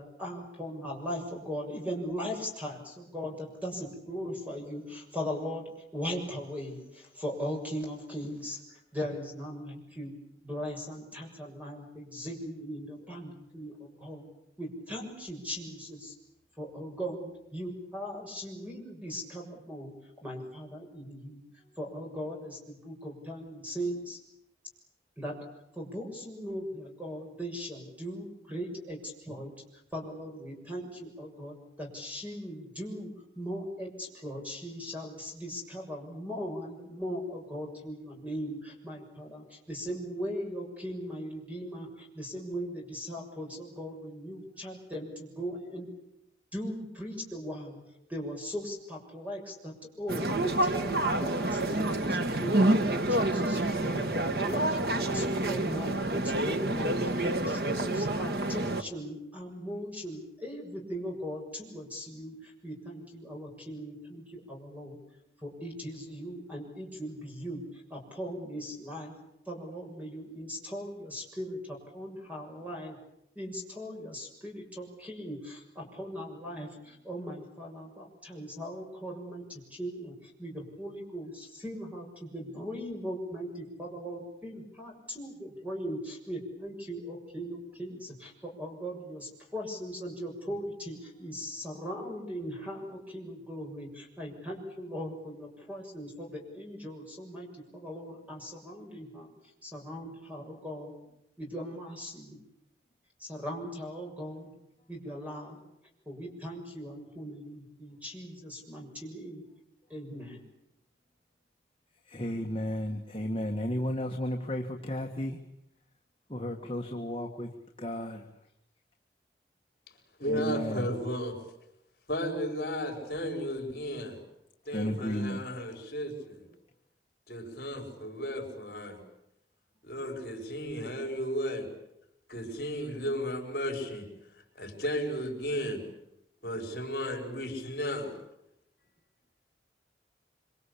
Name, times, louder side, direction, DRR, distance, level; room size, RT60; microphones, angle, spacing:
voice 1, 0.0-10.1 10.4-14.3 14.6-16.1 16.6-19.9 20.2-21.4 21.8-24.2 25.2-25.3 25.7-29.5 29.9-45.9 46.5-47.8 48.1-65.0 65.4-69.1 69.4-73.0 73.3-99.3 99.6-101.0 101.4-102.4 103.2-104.5 104.9-105.6 106.0-109.4 109.9-110.4, equal, 10° right, 0 dB, 6.9 m, -39 dB
sound 1, 50.1-58.8, right 1 dB, 65° right, 1.6 m, -28 dB
voice 2, 112.1-115.4 116.3-117.5 117.8-118.3 120.3-120.9 124.7-125.4, left 1 dB, 30° left, 1 dB, 1.9 m, -33 dB
voice 3, 120.2-121.4 122.1-124.2 124.7-126.5 127.3-129.0 129.8-131.7 132.3-134.1 134.6-135.8 136.4-138.2, equal, 55° left, 4 dB, 6.3 m, -34 dB
26.0 x 25.5 x 8.6 m, 0.82 s
head